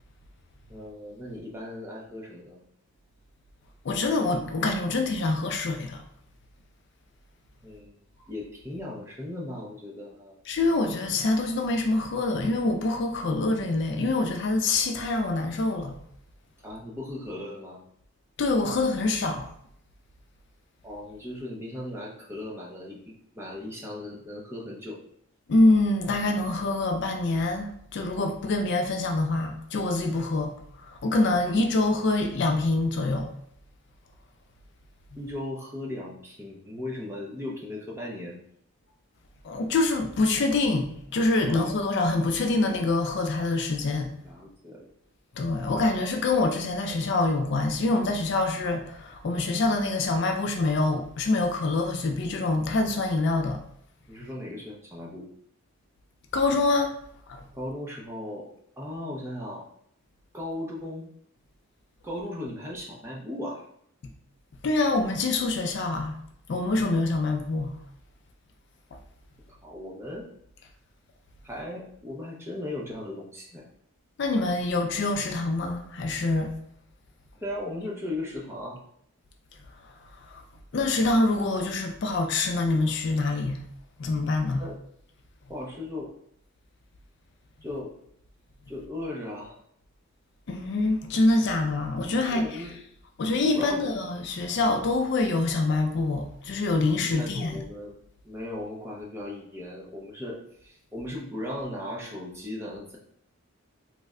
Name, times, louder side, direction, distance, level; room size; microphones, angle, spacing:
voice 1, 0.7-2.6 7.6-10.4 16.6-17.8 20.8-25.0 35.1-38.4 41.5-41.6 44.2-44.8 54.1-55.3 57.5-58.5 58.8-59.7 60.3-61.1 62.0-63.7 69.5-70.3 71.4-73.6 77.4-78.8 84.6-84.8 85.5-86.1 87.6-87.9 88.7-89.6 92.2-92.8 93.5-93.9 97.0-98.0 98.2-103.0, left 1 dB, 10° right, 0.5 m, -37 dB
voice 2, 3.8-6.0 10.5-16.0 18.4-19.5 25.5-33.3 39.4-44.1 45.4-53.6 56.3-57.0 57.3-57.4 64.6-66.2 66.5-67.8 74.2-76.5 79.8-80.4 80.7-83.6 84.0-84.7 90.5-92.7 93.2-97.6, left 2 dB, 50° left, 0.3 m, -25 dB
3.1 x 2.1 x 3.6 m
head